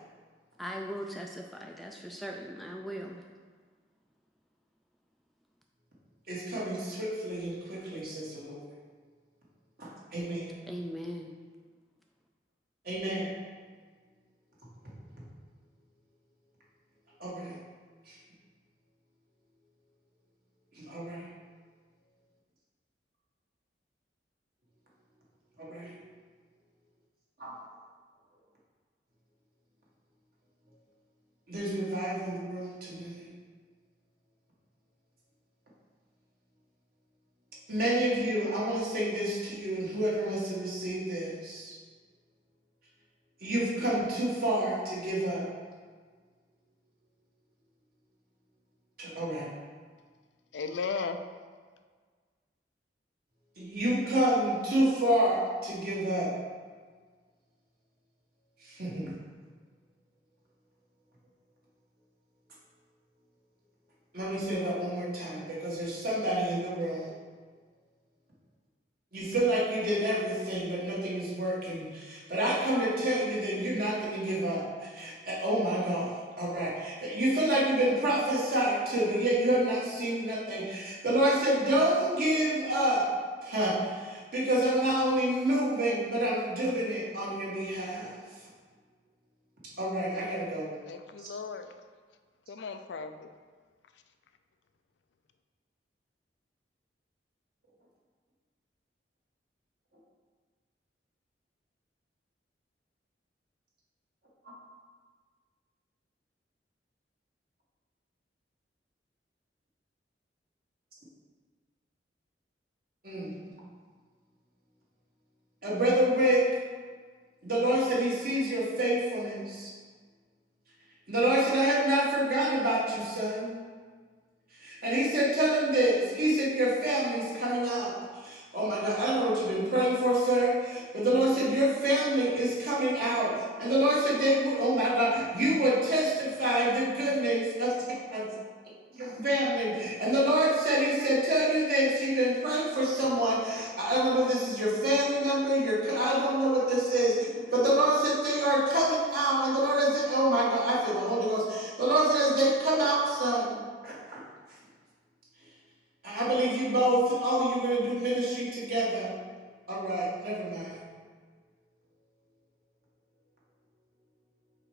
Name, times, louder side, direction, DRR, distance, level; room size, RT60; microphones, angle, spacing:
voice 1, 0.6-3.2 10.7-11.3, equal, ahead, 0 dB, 0.3 m, -39 dB
voice 2, 6.3-8.6 9.8-10.6 12.9-13.3 17.2-17.6 18.1-18.2 20.8-21.3 25.6-26.0 27.4-27.5 31.5-33.3 37.7-41.8 43.4-45.5 49.0-49.5 53.6-56.3 58.6-59.1 64.1-67.1 69.1-83.1 83.4-88.1 89.8-90.7 91.2-91.3 113.0-113.5 115.6-116.4 117.4-119.7 121.1-123.6 124.6-127.9 128.2-137.7 138.1-138.3 139.0-154.2 156.0-159.2 159.7-160.8, right 1 dB, 55° right, -6 dB, 1.8 m, -28 dB
voice 3, 50.5-51.2 90.8-91.7 92.5-93.3, left 5 dB, 80° left, 8 dB, 0.4 m, -36 dB
4.8 x 4.3 x 4.9 m, 1.5 s
head